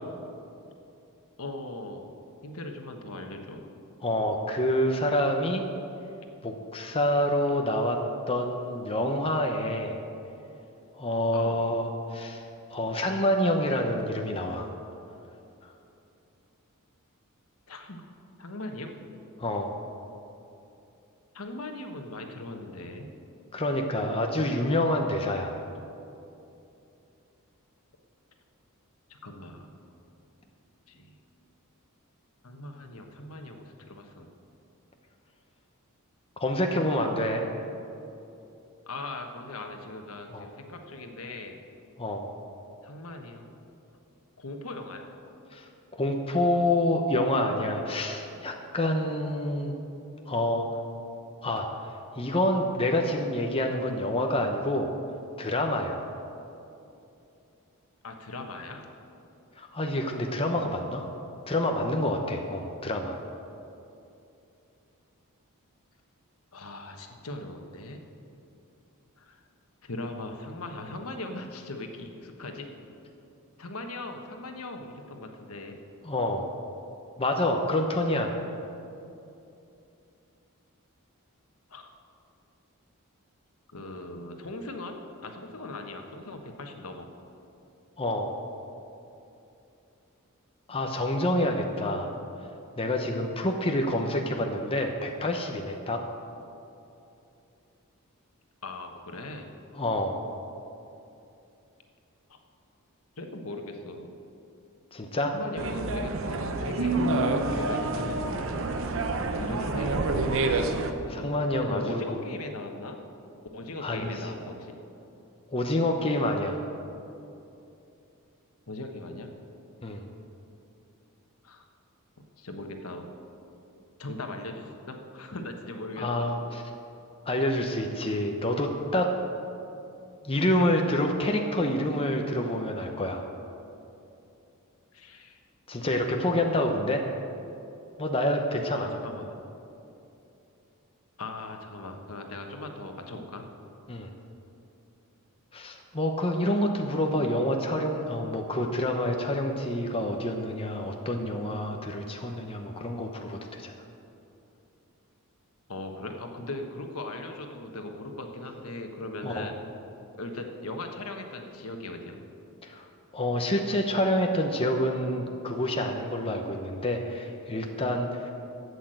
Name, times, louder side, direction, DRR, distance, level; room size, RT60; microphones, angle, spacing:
voice 1, 1.4-2.1 2.4-3.6 11.3-11.6 17.7-18.0 18.4-18.9 21.3-23.1 29.1-29.7 30.9-31.2 32.4-34.3 38.9-41.6 42.8-43.5 44.4-45.1 58.0-58.8 66.5-68.0 69.2-69.4 69.8-72.7 73.6-75.7 81.7-81.9 83.7-87.1 91.8-92.2 98.6-99.6 102.3-102.4 103.2-104.2 105.2-108.4 109.4-111.4 111.7-113.0 113.5-114.7 118.7-119.3 121.4-121.7 122.4-123.1 124.0-126.3 134.9-135.4 138.7-139.4 141.2-143.5 155.7-159.6 160.1-162.2, left 2 dB, 70° left, 4 dB, 1.3 m, -39 dB
voice 2, 4.0-5.6 6.4-8.0 8.3-10.0 11.0-12.4 12.7-14.7 19.4-19.7 23.5-25.6 36.4-37.4 40.3-40.5 42.0-42.3 45.5-45.6 45.9-49.7 50.3-50.7 51.4-51.7 52.2-54.9 55.4-56.0 59.6-61.1 61.5-63.2 76.0-76.4 77.2-78.4 88.0-88.3 90.7-92.1 92.8-96.0 99.7-100.1 104.9-105.3 110.5-110.7 111.1-112.2 113.8-114.1 115.5-116.6 119.8-120.0 126.0-126.6 127.3-129.1 130.2-133.2 135.7-137.0 138.0-138.9 143.9-144.1 145.5-153.7 159.2-159.5 162.6-162.8 163.1-168.3, left 1 dB, 25° left, 3 dB, 0.9 m, -27 dB
sound 1, 105.6-110.9, right 2 dB, 60° right, 0.9 m, -28 dB
12.5 x 8.2 x 7.8 m, 2.8 s
head